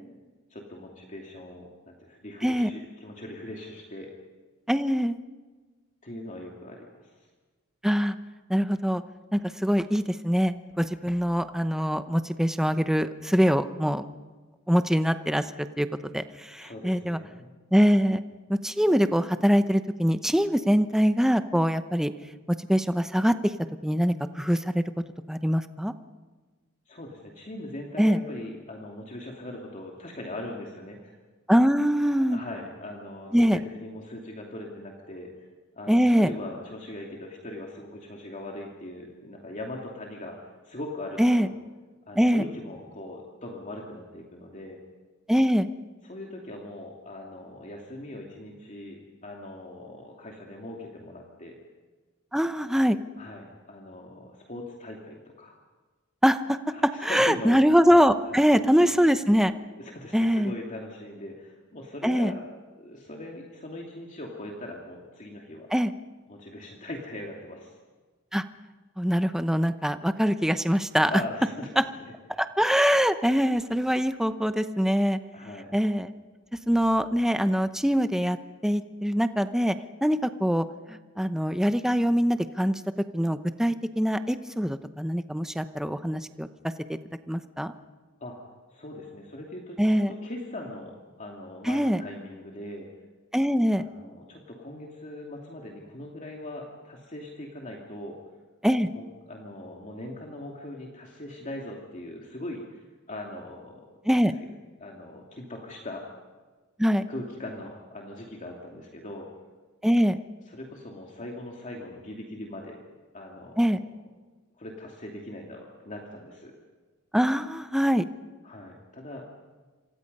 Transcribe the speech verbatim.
ちょっとモチベーションを、なんていうんですか、リフレッええ。シュ気持ちをリフレッシュしてええ。っていうのはよくあります。ああ、なるほど。なんかすごいいいですね。ご自分のあの、モチベーションを上げる術をもうお持ちになってらっしゃるっていうことで。そうでええ、ではすね。ええ、のチームでこう働いてる時に、チーム全体がこうやっぱりモチベーションが下がってきた時に何か工夫されることとかありますか？そうですね、チーム全体がやっぱええ。りあの、モチベーション下がること、確かにあるんですよね。あああ。はい。あの、全体ええ。的にもう数値が取れてなくて、あえの、ひとりえ。は調子がいいけど、ひとりはすごく調子が悪いっていう、なんか山と谷がすごくあるええ。と、あの、ええ。雰囲気もこう、どんどん悪くなっていくのでええ。そういう時はもう、あの、休みをいちにち、あの、会社で設けてもらってああ、はい。はい。あの、スポーツ大会とかはい、そういうのをなるほど。はい。ええ、楽しそうですね。そうですね、すええ。ごい楽しいんで、もうそええ。れが、それにそのいちにちを超えたら、もう次の日はええ。モチベーション大体上がってます。あ、お、なるほど、なんか分かる気がしました。ああ、そうですね。ええ、それはいい方法ですね。はい。ええ。じゃ、そのね、あの、チームでやっていってる中で、何かこう、あの、やりがいをみんなで感じた時の具体的なエピソードとか何かもしあったらお話きを聞かせていただけますか？あ、そうですね。それで言うとちええ。ょうど決算の、あの、ええ。前のタイミングで、ええ。あの、ちょっと今月末までにこのぐらいは達成していかないと、ええ。もあの、もう年間の目標に達成しないぞっていう、すごい、あの、ええ。なんですかね、あの、緊迫したはい。空気感の、あの、時期があったんですけどええ。それこそもう最後の最後のギリギリまで、あの、ええ。これ達成できないだろうってなってたんです。ああ、はい。はい。ただ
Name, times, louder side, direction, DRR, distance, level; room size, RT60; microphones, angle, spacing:
voice 1, 0.5-4.1 6.0-7.2 16.6-17.5 26.9-31.2 32.3-35.5 35.8-41.5 42.1-44.8 46.0-51.6 53.2-55.5 56.7-57.6 58.2-58.4 58.8-58.9 59.8-65.7 66.3-67.8 71.1-71.7 72.0-72.4 75.3-75.8 88.2-88.4 88.7-92.9 93.7-98.2 98.9-103.9 104.8-106.1 107.1-109.3 110.5-112.8 113.1-113.6 114.6-116.5 118.4-119.4, left 1 dB, 35° left, 0 dB, 2.6 m, -40 dB
voice 2, 4.7-5.2 7.8-8.1 8.5-9.0 9.3-14.0 14.7-15.9 16.1-17.2 17.7-18.2 18.5-22.1 22.5-23.5 23.8-24.8 25.3-25.9 28.0-28.2 31.5-32.4 33.3-33.6 35.9-36.3 41.2-41.5 42.2-42.4 45.3-45.7 52.3-53.0 56.2-56.6 57.0-59.5 60.1-60.5 62.0-62.3 65.7-65.9 68.3-68.4 69.0-71.1 72.4-75.2 75.7-76.1 76.7-78.4 78.6-79.8 80.0-82.8 83.1-86.5 87.3-87.7 89.8-90.1 91.6-92.0 93.3-93.8 98.6-98.9 104.1-104.3 106.8-107.0 109.8-110.2 113.6-113.8 117.1-118.0, equal, ahead, 10 dB, 0.8 m, -23 dB
27.5 x 25.5 x 5.5 m, 1.3 s
head